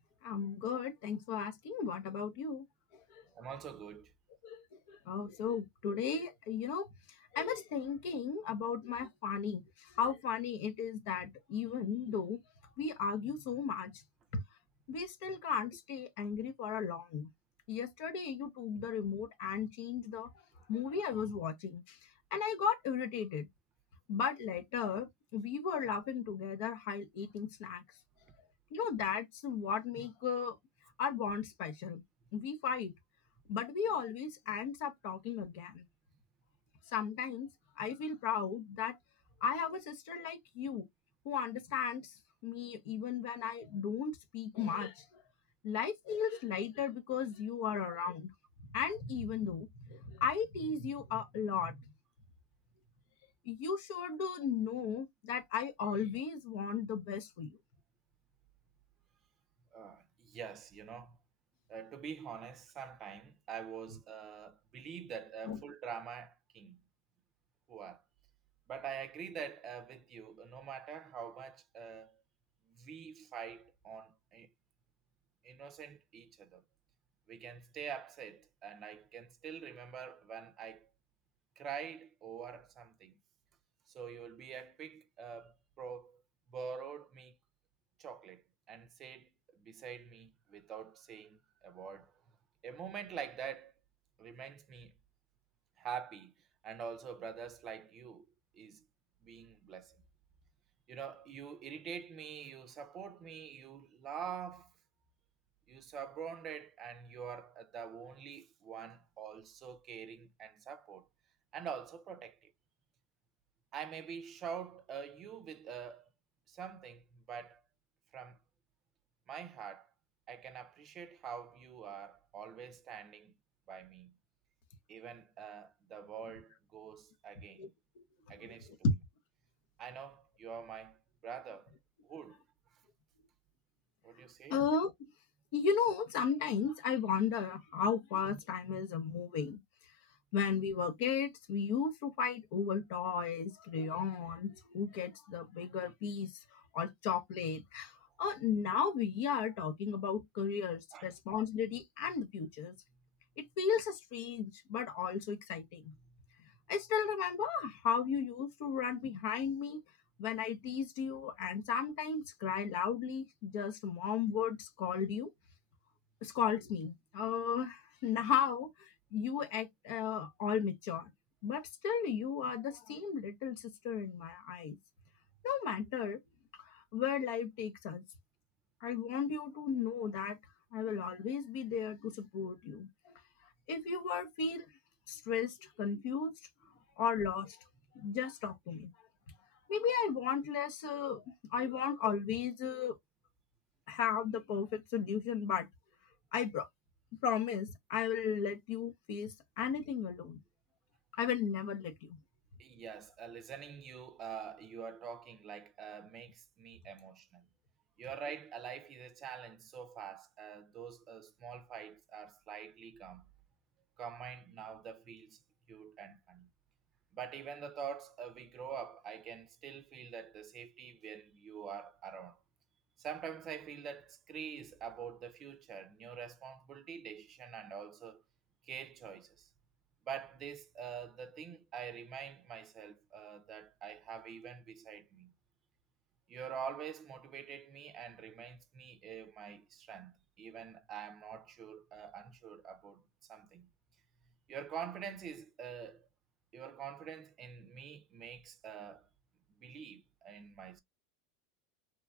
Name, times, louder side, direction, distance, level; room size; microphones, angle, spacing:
voice 1, 0.2-2.6 3.1-3.2 4.4-6.9 7.3-12.4 12.8-14.0 14.9-17.3 17.7-20.3 20.7-22.0 22.3-23.5 24.1-25.1 25.3-27.8 28.7-30.6 31.0-32.0 32.3-32.9 33.5-35.8 36.9-37.5 37.8-39.0 39.4-40.8 41.2-42.1 42.4-45.0 45.6-48.3 48.6-51.9 53.5-57.6 65.5-65.6 127.6-127.7 128.4-128.5 128.8-128.9 134.5-134.9 135.5-139.6 140.3-152.8 153.4-155.9 156.7-159.8 160.2-165.3 166.2-171.1 171.4-174.8 175.4-176.2 176.7-178.0 178.8-180.4 180.7-183.1 183.7-184.7 185.1-186.4 187.0-187.6 187.9-188.9 189.7-191.2 191.5-193.0 193.9-195.7 196.3-196.7 197.2-200.4 201.2-202.2, left 7 dB, 65° left, 0.6 m, -35 dB
voice 2, 3.3-4.1 59.7-61.2 61.7-66.8 67.7-68.0 68.7-72.2 72.7-74.5 75.4-76.6 77.3-80.9 81.6-83.2 83.9-86.2 86.5-87.3 88.0-88.4 88.7-89.3 89.6-92.1 92.6-93.7 94.2-94.9 95.8-96.3 96.6-98.3 98.6-98.8 99.2-100.0 100.9-104.7 105.7-111.1 111.5-112.5 113.7-116.1 116.5-117.6 118.1-118.4 119.3-119.9 120.3-123.3 123.7-124.2 124.9-127.7 128.3-129.0 129.8-131.0 131.2-131.7 132.0-132.4 134.0-134.6 138.3-138.4 150.9-151.1 156.0-156.2 202.6-207.5 208.0-213.3 214.0-215.4 215.7-216.5 217.1-222.4 223.0-228.2 228.6-229.5 230.1-235.3 236.3-243.0 243.3-243.7 244.5-246.1 246.5-249.1 249.6-250.8, right 7 dB, 40° right, 0.5 m, -46 dB
3.0 x 2.2 x 2.3 m
supercardioid pair, 115°, 0 cm